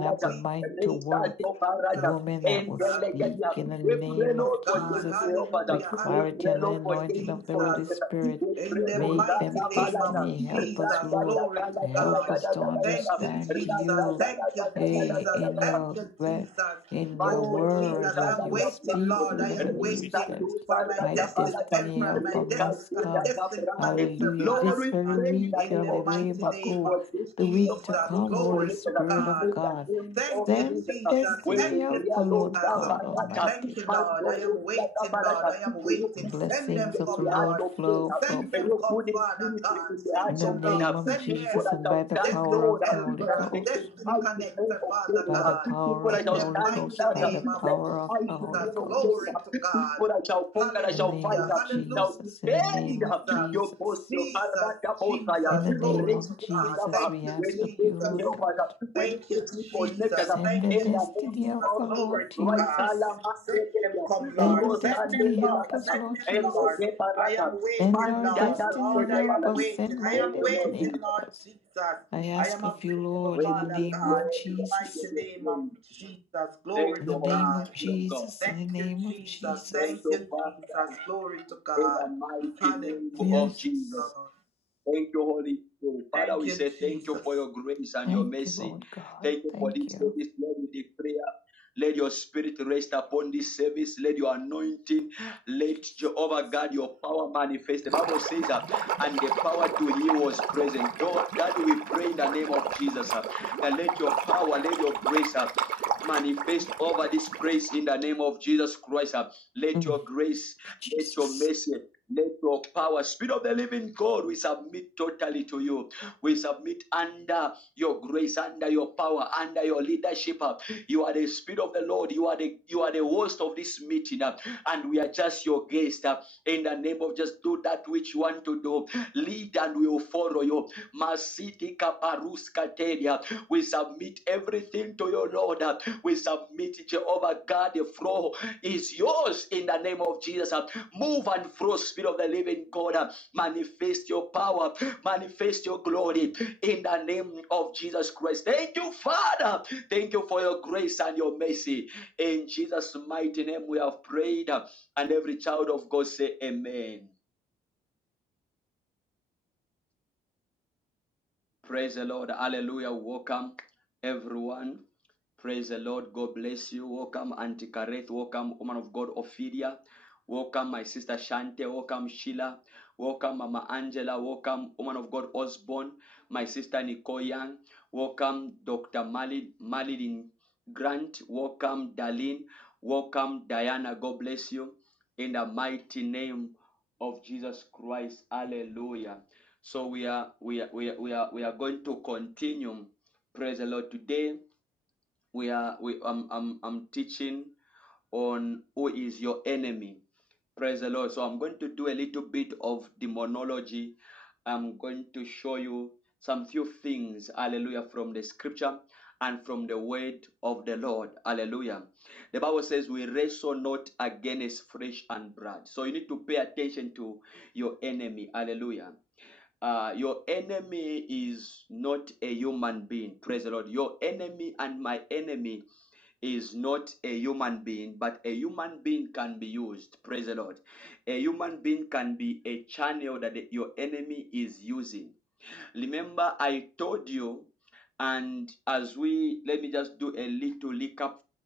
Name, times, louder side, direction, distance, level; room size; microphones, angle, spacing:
voice 1, 0.0-1.3 1.9-2.8 3.1-4.5 4.7-5.2 5.7-8.4 8.9-11.4 11.8-14.2 14.8-15.9 16.2-16.5 16.9-18.6 18.9-20.4 21.0-22.7 23.0-23.3 23.8-26.9 27.4-27.8 28.1-28.7 29.0-29.9 30.5-30.8 31.1-33.4 36.2-38.5 40.3-43.6 45.3-48.9 50.9-52.1 52.4-53.6 55.5-57.4 57.8-58.4 60.2-62.9 64.4-66.5 67.8-70.9 72.1-74.7 77.0-79.7 83.2-83.6 88.1-90.1 109.7-110.0 110.8-111.5, left 8 dB, 35° left, 0.4 m, -31 dB
voice 2, 0.6-2.1 2.4-5.8 6.1-7.8 8.2-13.2 13.5-14.1 14.4-15.7 17.1-26.0 26.8-28.2 28.5-29.5 29.9-31.1 31.5-35.5 35.8-39.0 39.4-42.8 43.1-47.8 48.1-49.4 49.7-53.2 53.5-56.3 56.8-57.1 57.4-58.7 58.9-60.4 60.7-62.1 62.4-66.0 66.3-67.5 67.9-69.6 70.1-71.0 73.4-74.4 74.9-75.7 76.8-77.5 77.9-78.3 79.7-80.8 81.8-84.0 84.9-91.3 91.8-111.8 112.1-157.1 161.6-163.5 164.0-164.8 165.4-180.2 180.7-184.7 185.2-186.5 187.0-189.2 189.6-192.9 193.3-194.4 195.3-197.5 198.1-200.0 200.6-205.9 206.2-225.6 226.2-235.1 235.4-237.4 237.7-241.1, left 2 dB, 5° left, 1.1 m, -30 dB
voice 3, 4.7-6.3 7.2-7.3 7.6-8.0 8.6-10.1 10.5-11.6 11.9-12.3 12.8-16.8 17.2-20.3 20.7-21.3 21.7-22.6 23.2-24.8 25.1-25.2 25.5-27.0 27.4-29.5 30.2-32.0 32.5-32.9 33.5-37.6 38.2-41.7 42.2-45.7 46.0-47.6 48.2-49.3 49.6-50.0 50.6-52.0 52.9-53.5 54.1-54.7 55.1-56.1 56.5-57.1 57.6-57.7 58.0-58.1 58.9-60.9 61.6-62.3 62.5-62.9 63.5-66.8 67.2-71.2 71.8-72.0 72.4-72.8 73.2-74.2 74.7-75.6 75.9-77.0 77.3-77.7 78.4-80.3 80.7-82.0 82.6-83.5 83.9-84.3 86.1-87.0, right 6 dB, 35° right, 1.1 m, -32 dB
Liquid, 97.8-107.8, right 10 dB, 55° right, 0.6 m, -30 dB
7.2 x 2.7 x 5.9 m
cardioid pair, 110°, 17 cm